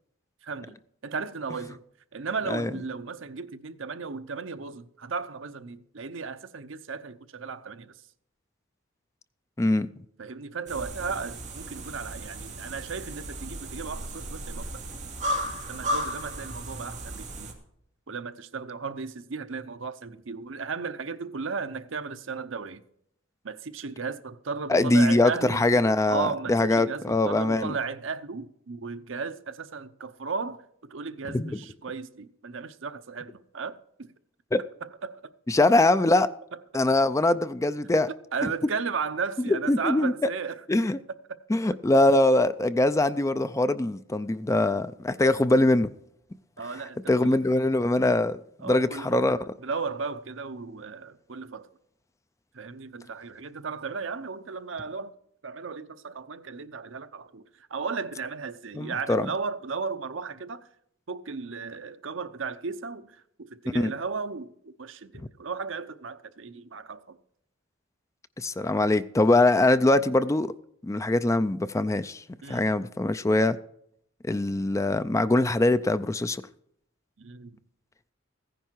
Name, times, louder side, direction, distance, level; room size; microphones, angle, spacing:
voice 1, 0.4-0.8 1.0-1.8 2.1-8.0 10.2-14.7 15.7-17.5 18.1-22.8 23.4-25.6 26.1-34.1 34.8-35.3 36.5-36.6 38.1-40.6 46.6-47.6 48.6-49.4 49.6-51.7 52.5-55.1 55.4-60.7 61.1-67.2 72.4-72.7 77.2-77.6, right 5 dB, 65° right, 0.8 m, -35 dB
sound 1, 10.7-17.5, equal, 40° right, 2.6 m, -35 dB
voice 2, 24.7-27.7 31.3-31.5 34.5-34.6 35.5-36.3 36.7-38.1 39.7-40.1 40.7-41.0 41.5-45.9 47.1-49.4 58.8-59.3 63.7-63.9 68.4-70.5 70.8-72.2 72.5-73.6 74.3-76.4, left 2 dB, 15° left, 0.4 m, -22 dB
15.5 x 10.0 x 4.6 m
head